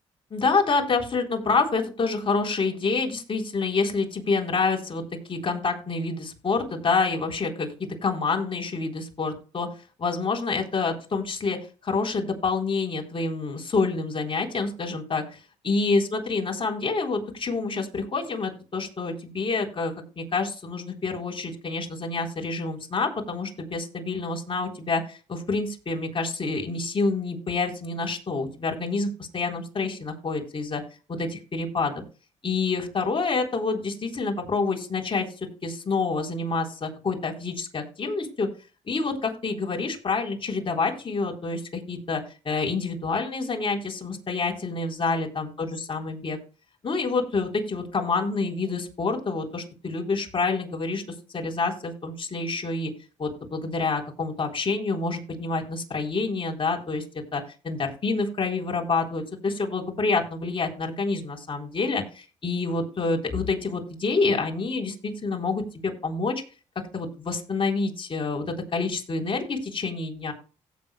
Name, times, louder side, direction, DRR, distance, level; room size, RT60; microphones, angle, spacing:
voice 1, 0.3-5.0 5.3-7.7 8.0-9.7 10.0-11.6 11.8-15.4 15.6-30.8 31.1-31.9 32.4-35.3 35.6-38.5 38.9-46.4 46.8-51.0 51.3-52.9 53.2-66.3 66.9-70.3, left 4 dB, 40° left, 1 dB, 3.8 m, -27 dB
16.5 x 8.7 x 2.2 m, 0.33 s
supercardioid pair, 65°, 13 cm